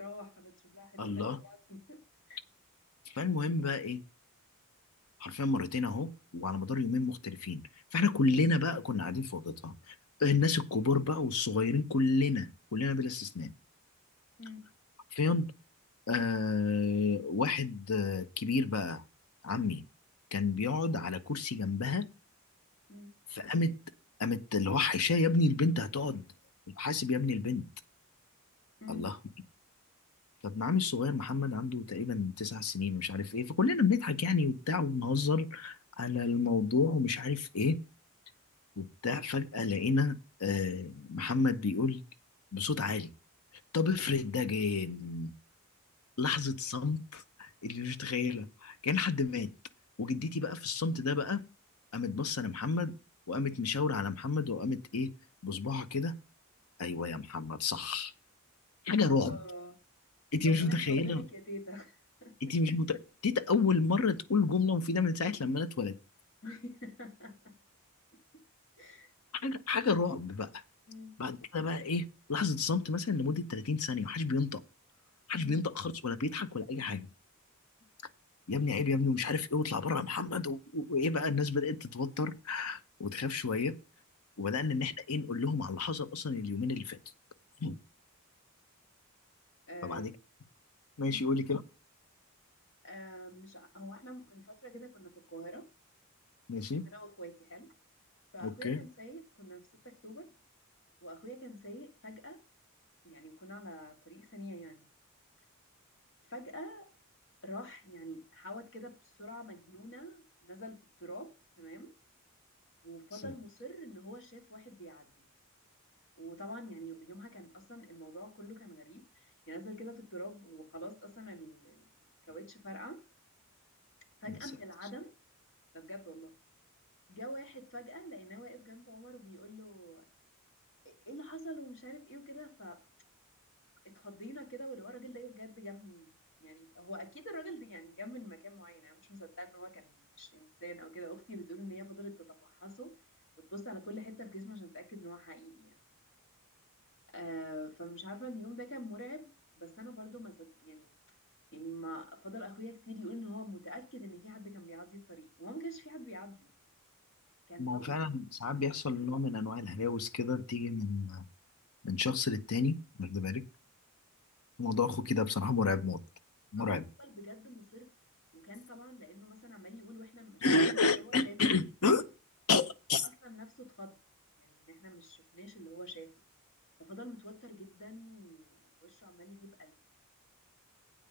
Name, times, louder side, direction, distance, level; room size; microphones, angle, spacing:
voice 1, 0.0-2.0 2.3-2.4 14.4-14.7 22.9-23.1 28.8-29.1 59.0-59.8 60.5-62.3 66.4-67.5 68.3-68.4 68.8-69.1 70.9-71.1 75.4-75.6 84.4-84.5 89.7-90.1 91.1-91.2 92.8-95.7 96.9-97.7 98.3-100.3 101.0-102.4 103.0-104.9 106.2-106.9 107.4-111.9 112.8-115.1 116.2-121.9 122.3-123.0 124.2-125.1 125.7-126.3 127.1-130.1 130.8-132.8 133.8-136.1 136.4-142.9 143.4-145.8 147.1-149.3 149.6-150.9 151.5-156.5 157.5-158.2 158.6-158.7 166.6-166.7 167.0-167.9 168.3-170.5 170.9-171.6 173.0-174.0 174.4-176.1 176.8-179.7, equal, 55° left, 2.1 m, -46 dB
voice 2, 1.0-1.4 3.1-4.0 5.2-7.6 7.9-9.7 10.2-13.5 15.1-15.5 16.1-19.0 19.4-19.8 20.3-22.1 23.3-23.8 24.2-26.3 26.8-27.7 28.9-29.2 30.4-37.8 38.8-42.0 42.5-43.1 43.7-45.3 46.2-49.5 50.0-51.4 51.9-52.9 53.3-55.1 55.4-56.2 56.8-58.1 58.9-59.4 60.3-61.2 62.4-66.0 69.4-70.5 71.2-74.6 75.3-77.1 78.5-83.8 84.4-87.0 87.6-87.8 89.8-90.1 91.0-91.6 96.5-96.8 98.4-98.8 113.2-113.3 157.6-161.2 161.8-163.4 164.6-166.0 166.5-166.9 170.4-172.1 172.5-173.0, left 4 dB, 85° left, 0.9 m, -31 dB
8.9 x 5.1 x 6.9 m
head